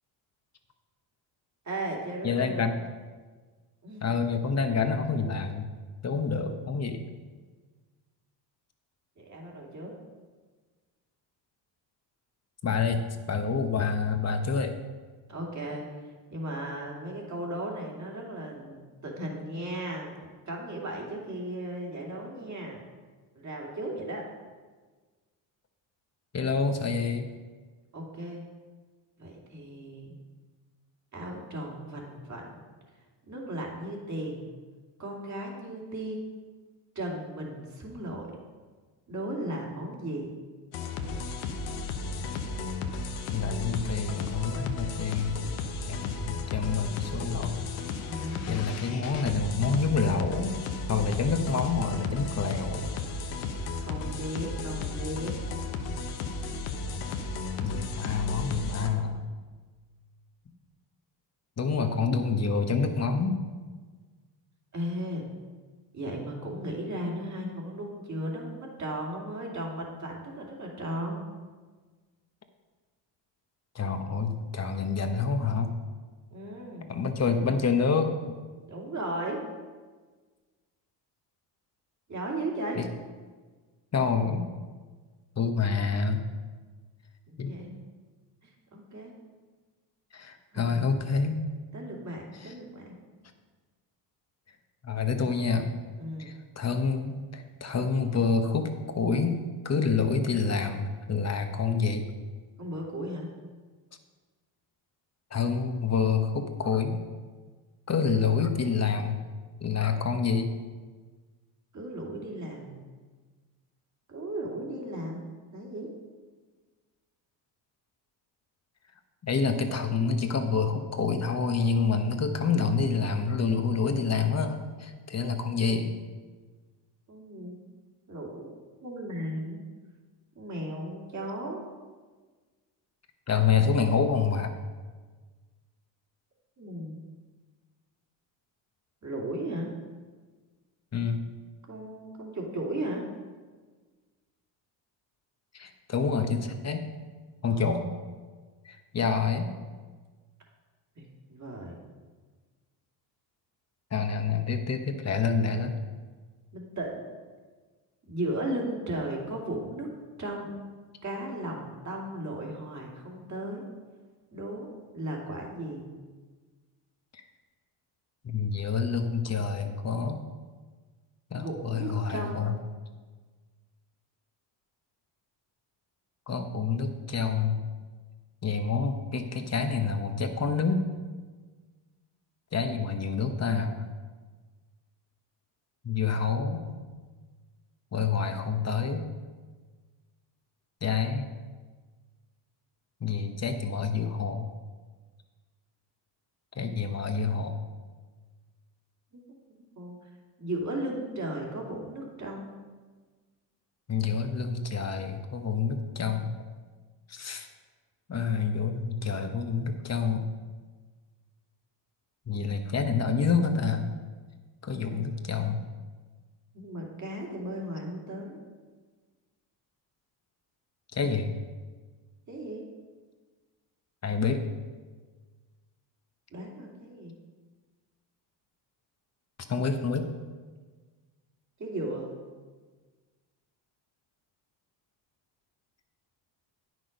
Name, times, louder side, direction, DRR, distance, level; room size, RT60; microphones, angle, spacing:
voice 1, 1.6-2.8 3.8-4.2 9.2-9.9 15.3-15.9 16.3-22.8 23.4-24.3 27.9-28.4 29.2-30.1 31.1-32.6 33.3-34.5 35.0-36.3 36.9-38.4 39.1-40.3 48.1-48.6 53.8-55.4 64.7-65.3 65.9-71.3 76.3-76.9 78.7-79.4 82.1-82.8 87.5-87.8 88.4-89.1 90.5-90.7 91.7-93.0 96.0-96.4 102.6-103.3 111.7-112.8 114.1-115.2 115.5-115.9 127.1-127.6 128.1-128.6 128.8-129.6 130.4-131.6 136.6-137.0 139.0-139.7 141.7-143.1 147.5-148.0 151.0-151.8 156.5-157.0 158.1-159.9 160.2-160.6 161.0-163.6 164.3-165.9 171.3-172.5 199.8-200.1 200.4-202.5 216.5-218.4 222.3-222.7 226.3-227.1 231.6-232.1, right 1 dB, 35° right, -1 dB, 2.7 m, -36 dB
voice 2, 2.2-2.8 4.0-5.7 6.0-7.0 12.6-13.0 13.3-14.8 26.3-27.3 43.3-45.4 45.9-47.6 48.5-50.6 50.9-52.9 57.6-59.2 61.6-63.4 73.7-75.8 76.9-78.1 82.8-82.9 83.9-84.5 85.4-86.3 87.4-87.5 90.1-91.5 94.8-95.7 96.2-102.1 105.3-107.0 107.9-109.2 109.6-110.5 119.2-125.9 133.3-134.5 140.9-141.2 145.5-146.9 147.4-147.8 148.6-149.5 153.9-155.8 168.2-170.2 171.3-172.5 176.3-177.6 178.4-180.9 182.5-183.8 185.8-186.8 187.9-189.1 190.8-191.3 193.0-194.5 196.6-197.6 203.9-206.3 207.1-207.5 208.1-210.3 212.3-213.9 214.6-215.6 220.9-221.4 224.0-224.4 229.5-230.1, left 5 dB, 30° left, 7 dB, 1.1 m, -28 dB
sound 1, 40.7-58.9, left 3 dB, 85° left, 1.0 m, -34 dB
9.2 x 6.3 x 5.2 m, 1.4 s
supercardioid pair, 80°, 48 cm